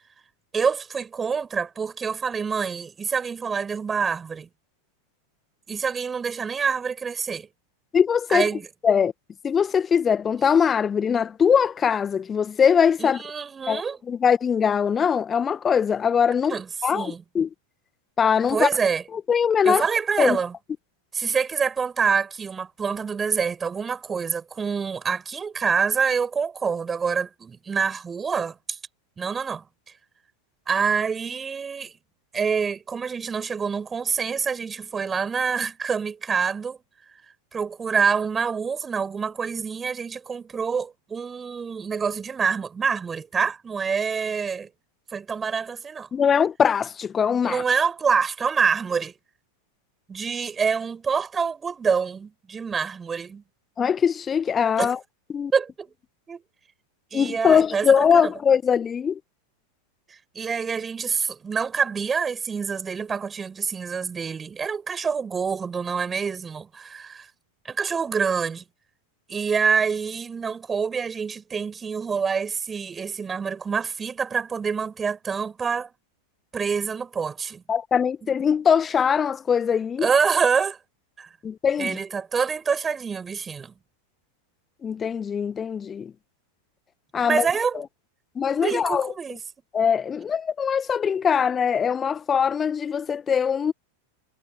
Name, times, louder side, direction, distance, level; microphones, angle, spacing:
voice 1, 0.5-4.5 5.7-7.5 8.3-8.6 13.0-14.0 16.5-17.2 18.5-19.0 19.6-20.5 21.1-28.8 29.2-29.6 30.7-31.9 32.3-36.8 37.5-44.7 45.1-46.1 47.4-49.1 50.1-53.4 54.8-54.9 55.5-55.9 56.3-56.4 57.1-58.3 60.1-67.3 67.6-68.6 69.3-75.9 76.5-77.6 78.2-78.3 80.0-80.8 81.2-81.3 81.8-83.7 87.2-87.8 88.5-89.4, right 6 dB, 15° right, 7.0 m, -26 dB
voice 2, 7.9-8.5 8.8-9.1 9.4-13.2 13.7-13.8 14.1-16.5 16.8-17.5 18.2-18.7 19.1-19.9 20.2-20.4 46.1-47.6 53.8-55.0 55.3-55.5 57.1-59.2 77.7-80.1 81.4-82.0 84.8-86.1 87.1-87.5 88.3-89.1 89.7-93.7, left 7 dB, 20° left, 1.6 m, -21 dB
figure-of-eight pair, 90°, 0 cm